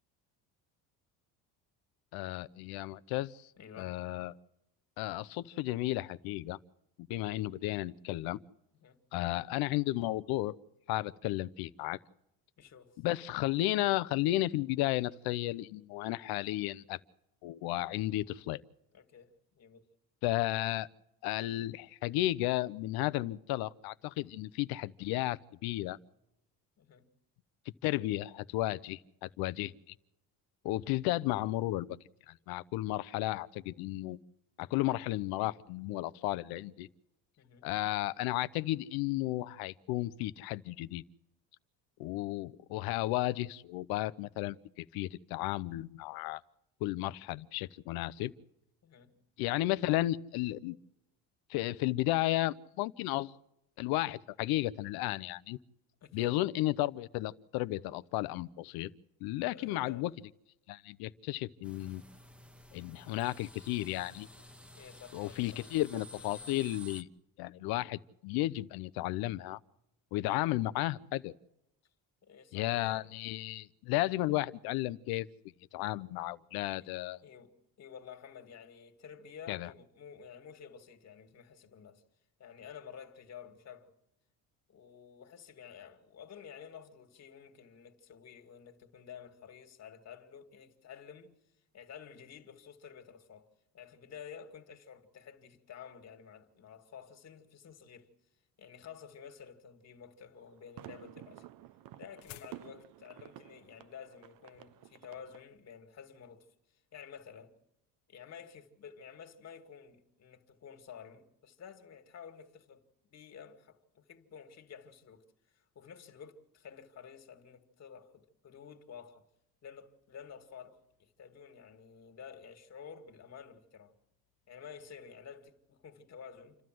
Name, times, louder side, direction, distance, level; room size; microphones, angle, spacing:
voice 1, 2.1-4.4 5.0-6.6 7.0-8.4 9.1-10.6 10.9-12.0 13.0-17.0 17.4-18.6 20.2-20.9 21.2-26.0 27.8-29.9 30.6-32.0 32.3-34.2 34.6-36.9 37.6-41.0 42.0-46.4 46.8-48.3 49.4-50.8 51.5-53.4 53.8-55.6 56.1-58.9 59.2-60.1 60.7-62.0 62.7-64.3 65.1-67.1 67.4-69.6 70.1-71.3 72.5-75.3 75.7-77.2 79.5-79.7, left 16 dB, 90° left, 0.7 m, -33 dB
voice 2, 3.6-3.9 8.8-9.0 12.6-13.0 18.9-19.9 26.8-27.1 37.4-37.7 48.8-49.1 56.0-56.3 59.4-60.1 64.8-65.8 72.2-73.0 76.8-76.9 77.2-77.5 77.8-82.0 82.4-83.9 84.7-91.3 91.7-98.1 98.6-101.5 102.0-107.5 108.1-112.9 113.1-115.2 115.5-119.2 119.6-124.0 124.5-126.6, left 7 dB, 45° left, 2.2 m, -51 dB
sound 1, 61.6-67.0, left 1 dB, 5° right, 1.1 m, -52 dB
sound 2, 100.3-105.4, right 14 dB, 70° right, 0.9 m, -52 dB
sound 3, 100.5-105.7, left 13 dB, 70° left, 1.1 m, -58 dB
28.0 x 13.0 x 7.7 m
cardioid pair, 130°, 36 cm